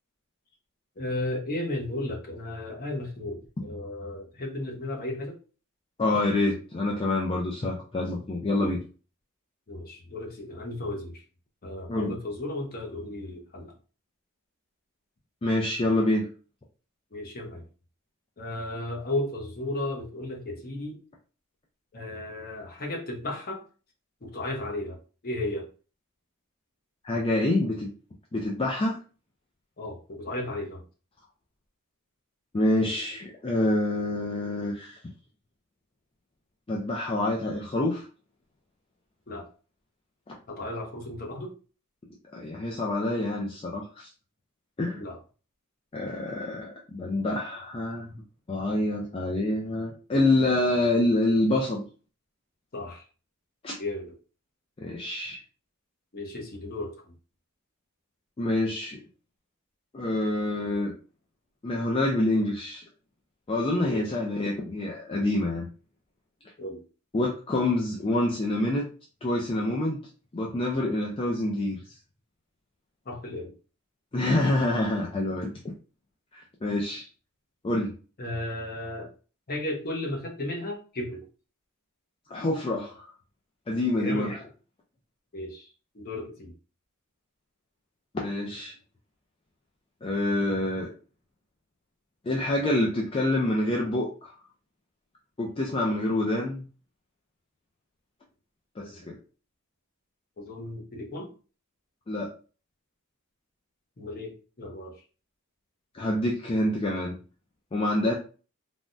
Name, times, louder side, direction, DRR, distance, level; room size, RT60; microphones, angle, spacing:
voice 1, 1.0-5.4 9.7-11.2 11.6-13.7 17.1-17.6 18.4-21.0 21.9-23.6 24.2-25.0 25.2-25.7 29.8-30.8 39.3-39.5 40.5-41.5 45.0-45.2 52.7-53.0 53.8-54.1 56.1-56.9 63.9-64.1 66.6-66.8 73.1-73.5 76.9-77.1 78.2-79.1 79.5-81.2 84.0-84.3 85.3-86.5 98.8-99.1 100.4-101.3 104.0-104.9 108.0-108.1, left 1 dB, 45° left, 0 dB, 0.8 m, -34 dB
voice 2, 6.0-8.8 11.9-12.1 15.4-16.3 27.0-27.9 28.3-29.0 32.5-35.0 36.7-38.1 42.3-44.1 44.8-45.0 45.9-48.1 48.5-51.8 53.6-53.7 54.8-55.4 58.4-59.0 59.9-60.9 61.6-62.8 63.5-65.7 67.1-68.9 69.2-70.0 70.3-71.9 74.1-75.5 76.3-77.0 77.6-77.9 82.3-83.1 83.7-84.4 88.1-88.7 90.0-90.9 92.3-94.4 95.4-96.6 98.8-99.2 102.1-102.3 105.9-107.2 107.7-108.1, left 1 dB, 25° left, -2 dB, 0.4 m, -27 dB
3.3 x 2.1 x 2.5 m, 0.37 s
head